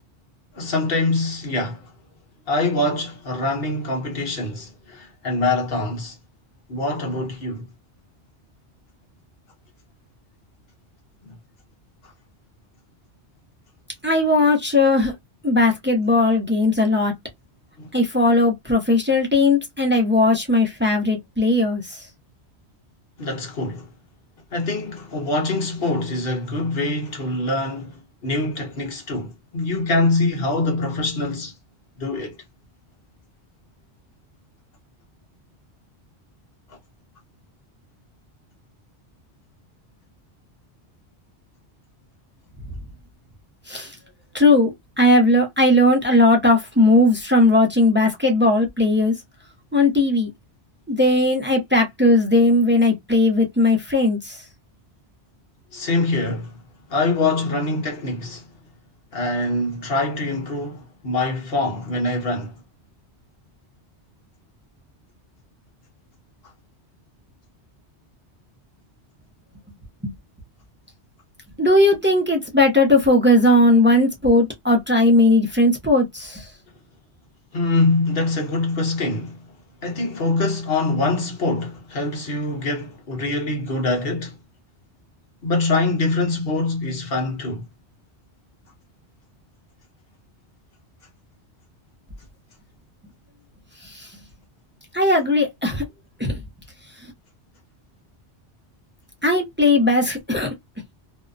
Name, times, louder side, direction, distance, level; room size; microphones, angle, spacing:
voice 1, 0.5-1.9 2.5-6.2 6.7-7.6 11.2-11.3 17.8-17.9 23.2-23.9 24.5-31.5 32.0-32.4 55.7-56.6 56.9-58.4 59.1-62.6 77.5-79.4 79.8-84.3 85.4-87.6, left 2 dB, 60° left, 1.2 m, -24 dB
voice 2, 14.0-15.1 15.4-17.1 17.9-22.0 43.7-43.9 44.3-49.1 49.7-50.3 50.9-54.4 70.0-70.1 71.6-76.5 93.8-94.1 94.9-95.8 96.2-96.4 99.2-100.5, left 2 dB, 15° right, 0.5 m, -18 dB
2.7 x 2.0 x 2.4 m
omnidirectional pair, 1.2 m